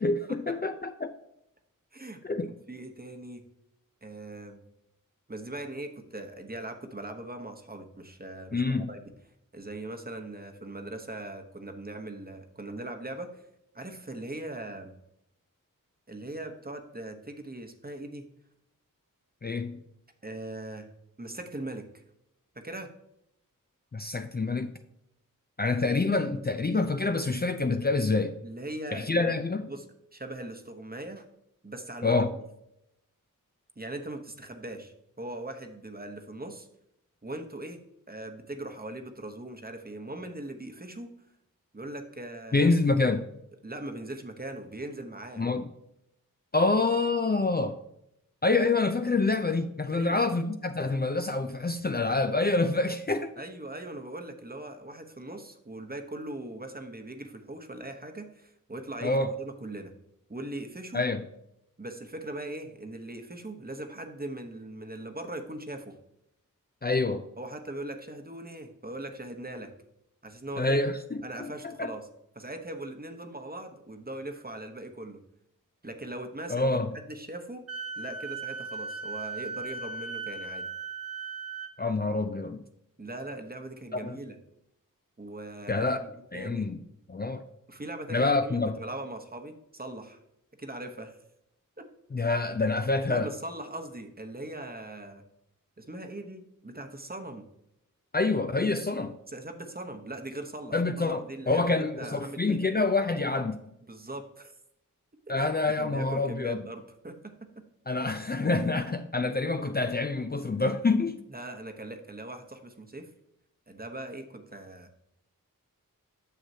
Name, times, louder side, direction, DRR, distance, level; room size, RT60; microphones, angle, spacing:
voice 1, 0.0-1.1 2.2-2.5 8.5-8.9 19.4-19.8 23.9-24.7 25.6-28.3 28.9-29.7 32.0-32.3 42.5-43.3 45.4-45.6 46.5-47.8 48.4-53.3 59.0-59.3 60.9-61.3 66.8-67.3 70.6-71.2 71.8-71.9 76.5-76.9 81.8-82.6 83.9-84.2 85.7-86.0 86.3-86.8 87.1-87.4 88.1-88.8 92.1-93.3 98.1-99.2 100.7-103.6 105.3-106.6 107.9-111.2, left 3 dB, 30° left, 7 dB, 0.5 m, -27 dB
voice 2, 1.9-3.4 4.0-4.6 5.3-9.0 9.5-13.4 13.7-14.9 16.1-18.2 20.2-20.9 21.2-22.0 22.5-22.9 28.4-29.4 29.7-29.9 30.1-31.2 31.6-32.1 33.8-36.7 37.2-37.8 38.1-41.1 41.7-42.7 43.6-45.4 49.9-50.2 53.4-59.9 60.3-61.0 61.8-66.0 67.4-69.7 70.2-70.8 71.2-72.1 72.3-75.2 75.8-77.7 78.0-80.7 83.0-84.3 85.2-86.7 87.7-90.2 90.6-91.2 91.8-91.9 93.1-95.2 95.8-97.4 99.3-102.7 103.9-104.5 105.8-107.5 111.3-113.1 113.7-114.9, right 1 dB, 25° right, 5 dB, 1.0 m, -40 dB
Wind instrument woodwind instrument, 77.7-81.7, right 4 dB, 45° right, 1.4 m, -37 dB
9.2 x 6.6 x 2.8 m, 0.81 s
wide cardioid pair, 50°, 34 cm